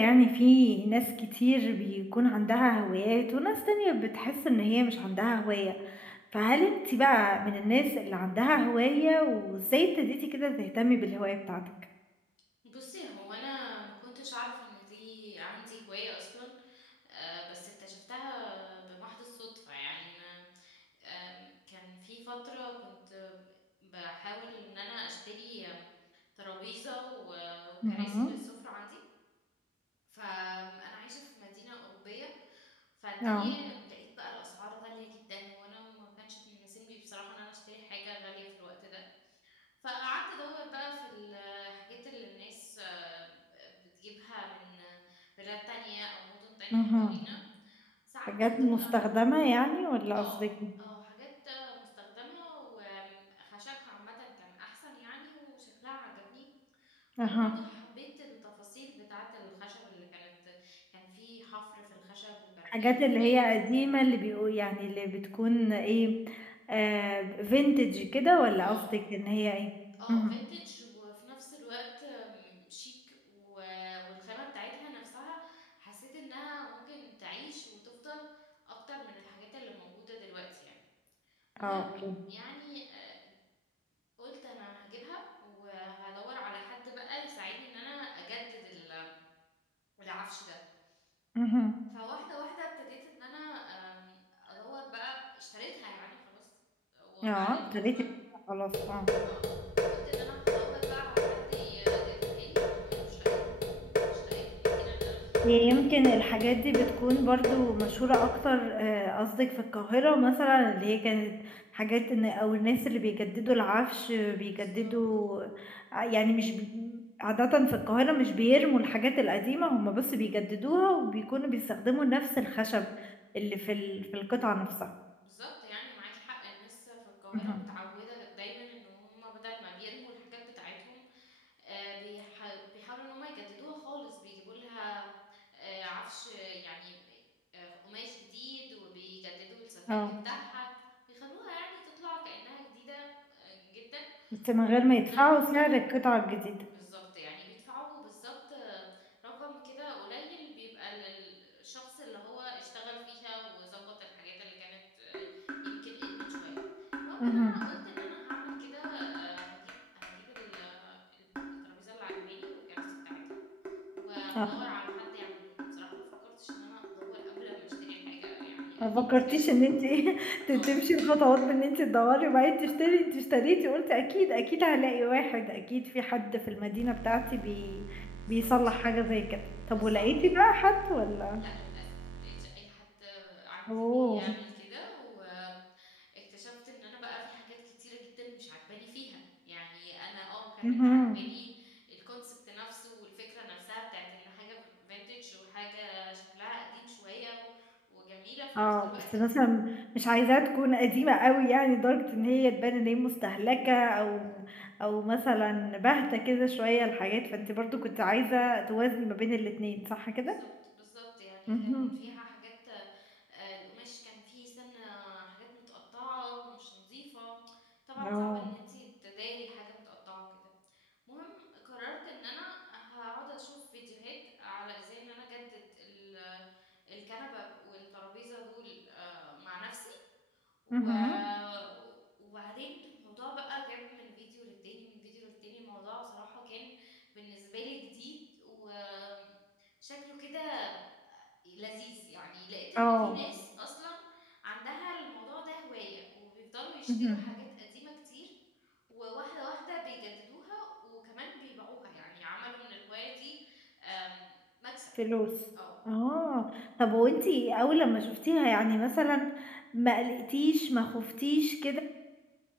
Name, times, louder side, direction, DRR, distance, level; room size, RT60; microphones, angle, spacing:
voice 1, 0.0-11.6 27.8-28.3 33.2-33.5 46.7-47.2 48.3-50.7 57.2-57.5 62.7-69.7 70.1-70.3 81.6-82.2 91.4-91.8 97.2-97.9 98.5-99.1 105.4-124.9 127.3-127.6 139.9-140.1 144.5-146.6 157.2-157.6 164.4-164.5 168.8-179.4 179.7-181.4 183.7-184.3 190.6-191.2 198.6-198.9 199.1-210.4 211.5-211.9 218.0-218.5 230.7-231.2 242.8-243.2 246.9-247.2 255.0-255.3 255.9-261.8, equal, 5° left, 6 dB, 0.4 m, -28 dB
voice 2, 12.6-23.4 23.8-25.9 26.1-29.0 30.1-39.0 39.3-47.4 47.6-49.0 50.1-50.5 50.8-56.5 56.8-63.3 68.6-68.9 70.0-80.8 81.6-83.3 84.2-89.2 90.0-90.6 90.9-91.0 91.9-96.5 96.9-98.1 99.2-99.5 99.9-103.4 103.8-105.8 114.5-114.9 125.3-137.2 137.5-140.7 141.1-144.8 145.1-145.6 146.7-161.3 161.6-163.4 163.6-168.9 169.3-169.4 170.5-170.8 178.2-178.5 179.7-180.1 181.4-189.2 189.5-199.0 210.2-210.5 210.7-220.2 220.7-230.0 230.7-248.3 248.9-254.9 255.5-255.8, left 2 dB, 90° left, -1 dB, 0.8 m, -47 dB
sound 1, 98.7-108.5, left 1 dB, 50° left, 0.9 m, -32 dB
sound 2, 155.1-159.7 160.0-160.1 160.4-160.6 161.3-161.6 162.1-165.3 165.6-166.2 166.5-170.7 171.0-171.1 171.4-171.5 171.7-172.0 172.3-172.4 172.7-173.0, right 2 dB, 10° right, 0.7 m, -43 dB
sound 3, 176.8-182.5, right 6 dB, 70° right, 0.3 m, -43 dB
8.0 x 3.3 x 3.9 m, 1.1 s
head